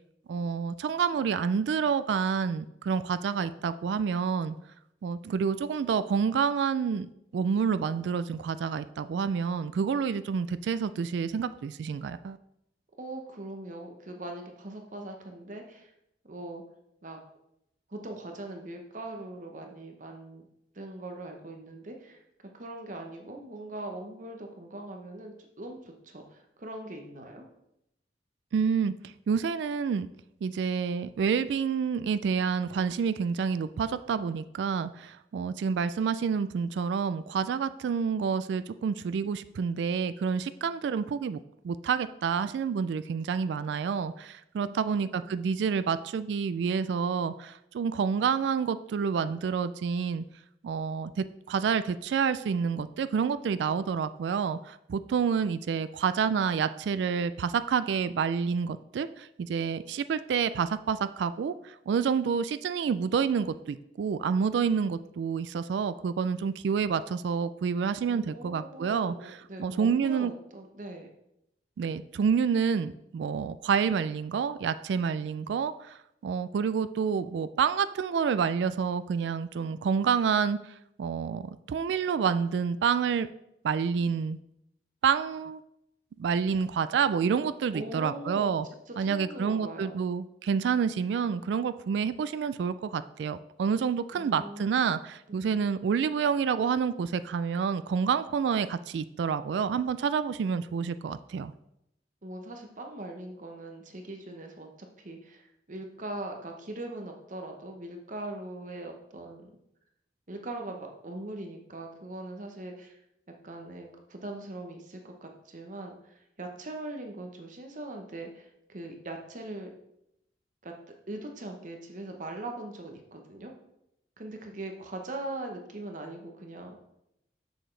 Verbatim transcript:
어 첨가물이 안 들어간 그런 과자가 있다고 하면 어 그리고 쪼금 더 건강한 원물로 만들어진 과자가 있다고 하면 그걸로 이제 좀 대체해서 드실 생각도 있으신가요? 어 그럼요. 그 만약에 바삭바삭한데 뭐 막 보통 과자는 밀가루로 많이 만든 걸로 알고 있는데 그러니까 그런 게 아니고 뭔가 원물도 건강하면은 조 너무 좋죠. 그런 게 있나요? 음. 요새는 이제 웰빙에 대한 관심이 굉장히 높아졌다 보니까 어 지금 말씀하시는 분처럼 과자 같은 것을 쪼끔 줄이고 싶은데 그런 식감들은 포기 못 못 하겠다 하시는 분들이 굉장히 많아요. 그렇다 보니까 그 니즈를 맞추기 위해서 좀 건강한 것들로 만들어진 어 대 과자를 대체할 수 있는 것들 그런 것들이 나오더라고요. 보통은 이제 과자나 야채를 바삭하게 말린 것들 이제 씹을 때 바삭바삭하고 어느 정도 시즈닝이 묻어 있는 것도 있고 안 묻어 있는 것도 있어서 그거는 좀 기호에 맞춰서 구입을 하시면 될 것 같고요. 어 네. 어 종류는 먹으면 어떤 네. 네. 종류는 뭐 과일 말린 거, 야채 말린 거 어 그리고 또 뭐 빵 같은 거를 말려서 그냥 좀 건강한 어 통밀로 만든 빵을 말린 빵 말린 과자 뭐 이런 것들도 오 있더라고요. 진짜 만약에 처음 그런 들어봐요. 것들도 괜찮으시면 그런 걸 구매해 보시면 좋을 것 같아요. 어느 정도 큰 오. 마트나 요새는 올리브영이라고 하는 곳에 가면 건강 코너에 같이 있더라고요. 한번 찾아보시면 좋으실 것 같아요. 뭐 사실 빵 말린 거는 제 기준에서 어차피 밀가 그러니까 기름은 없더라도 밀가루의 어떤 밀가루가 막 원물이니까 그거는 사실 약간의 그 부담스러움이 있을 것 같지만 야채 말린 건 좀 신선한데 그 야채를 그러니까 뜨 의도치 않게 집에서 말라 본 적은 있거든요. 근데 그게 과자 느낌은 아니고 그냥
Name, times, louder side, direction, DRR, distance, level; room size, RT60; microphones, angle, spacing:
voice 1, 0.3-4.6 5.0-7.1 7.3-12.4 28.5-30.1 30.4-41.4 41.6-50.2 50.6-70.3 71.8-83.3 83.6-84.4 85.0-85.6 86.2-88.7 89.0-101.5, right 6 dB, 75° right, 13 dB, 0.3 m, -28 dB
voice 2, 13.0-15.9 16.2-16.6 17.0-17.2 17.9-20.4 20.7-22.2 22.5-27.5 44.6-45.4 68.1-71.1 87.7-88.5 88.9-90.0 94.1-94.9 95.3-95.5 102.2-109.5 110.3-113.0 113.4-119.7 120.6-120.7 121.1-123.5 124.2-126.8, right 2 dB, 45° right, 3 dB, 0.9 m, -41 dB
6.8 x 6.3 x 3.2 m, 0.79 s
head